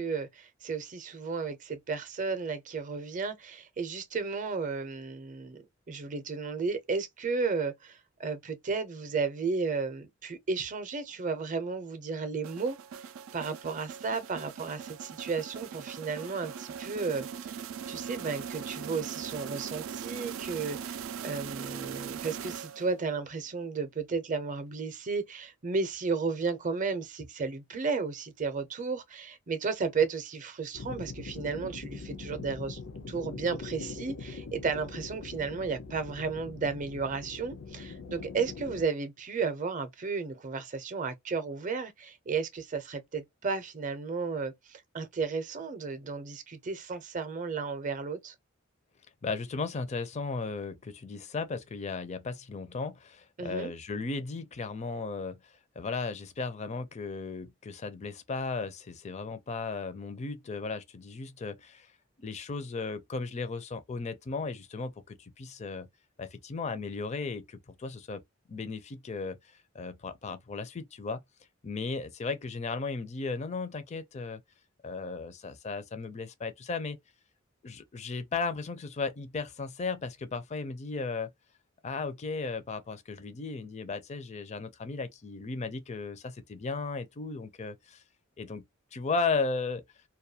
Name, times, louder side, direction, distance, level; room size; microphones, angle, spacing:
voice 1, 0.0-17.6 17.9-32.8 33.1-48.3 53.4-53.7, right 4 dB, 40° right, 0.5 m, -33 dB
sound 1, 12.4-23.1, right 7 dB, 85° right, 0.3 m, -40 dB
sound 2, 30.7-38.8, left 4 dB, 85° left, 0.5 m, -42 dB
voice 2, 49.2-61.9 62.2-65.9 66.2-68.2 68.5-71.2 71.6-74.4 74.8-77.0 77.6-81.3 81.8-88.0 88.4-88.6 88.9-89.8, left 4 dB, 35° left, 0.4 m, -35 dB
2.3 x 2.2 x 2.7 m
head